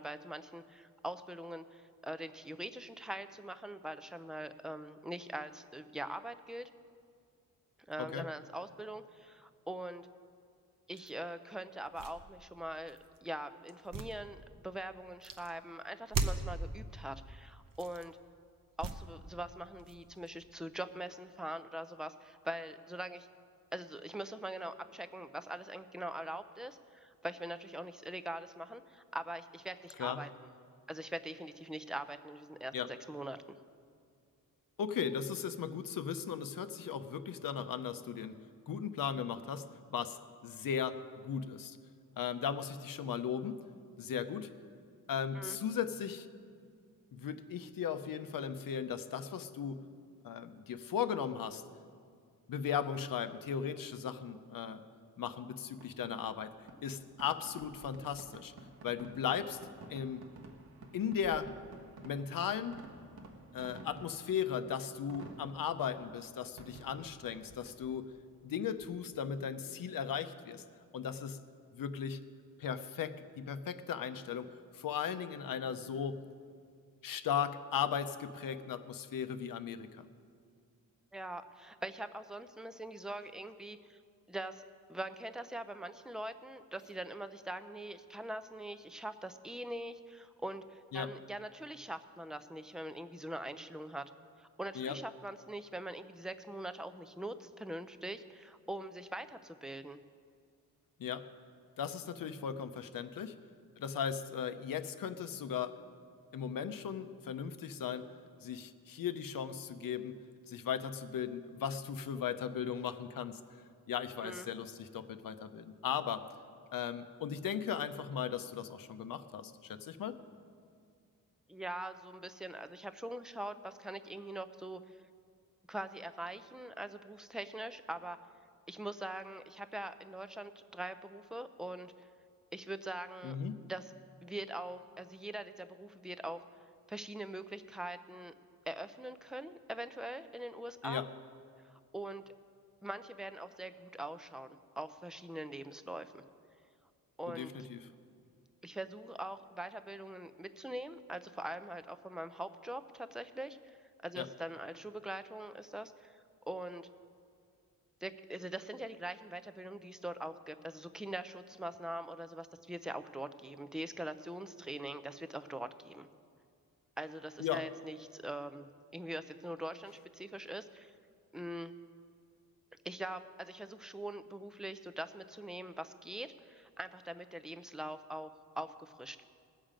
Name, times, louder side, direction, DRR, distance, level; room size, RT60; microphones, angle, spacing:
voice 1, 0.0-6.7 7.9-10.1 10.9-18.2 18.8-23.3 23.7-30.5 30.9-33.4 45.3-45.6 81.1-84.0 84.3-84.6 84.9-94.0 94.4-100.0 114.2-114.5 121.5-124.8 125.7-128.2 128.7-131.9 132.5-133.4 133.6-133.9 134.2-136.4 136.9-138.3 138.7-141.0 141.7-142.2 142.8-146.2 147.2-147.5 148.6-153.8 154.0-156.9 158.0-166.1 167.0-168.7 168.9-170.9 171.3-171.8 172.8-178.3 178.6-179.3, right 1 dB, ahead, 10 dB, 0.4 m, -43 dB
sound 1, 11.0-11.1 11.8-13.2 13.7-14.8 15.2-15.5 16.1-16.6 17.7-18.1 18.7-19.3 19.7-20.9, right 3 dB, 70° right, 0.9 m, -39 dB
voice 2, 34.8-38.3 38.7-41.8 42.2-43.6 44.0-44.5 45.1-46.3 47.1-49.8 50.2-51.6 52.5-54.8 55.2-56.5 56.8-58.5 58.8-59.6 59.9-60.2 60.9-61.5 62.0-62.8 63.5-68.1 68.4-70.6 70.9-71.4 71.7-72.2 72.6-76.2 77.0-80.0 90.9-91.1 94.7-95.0 101.0-101.3 101.8-103.4 103.8-105.8 106.3-108.1 108.4-110.2 110.5-113.4 113.9-116.3 116.7-120.2 133.2-133.6 140.8-141.1 147.3-147.9 154.2-154.3 167.4-167.6, left 8 dB, 70° left, 10 dB, 0.7 m, -37 dB
Fireworks, 55.8-69.3, right 3 dB, 90° right, 1.3 m, -54 dB
19.5 x 7.4 x 5.1 m, 2.2 s
wide cardioid pair, 145°, 36 cm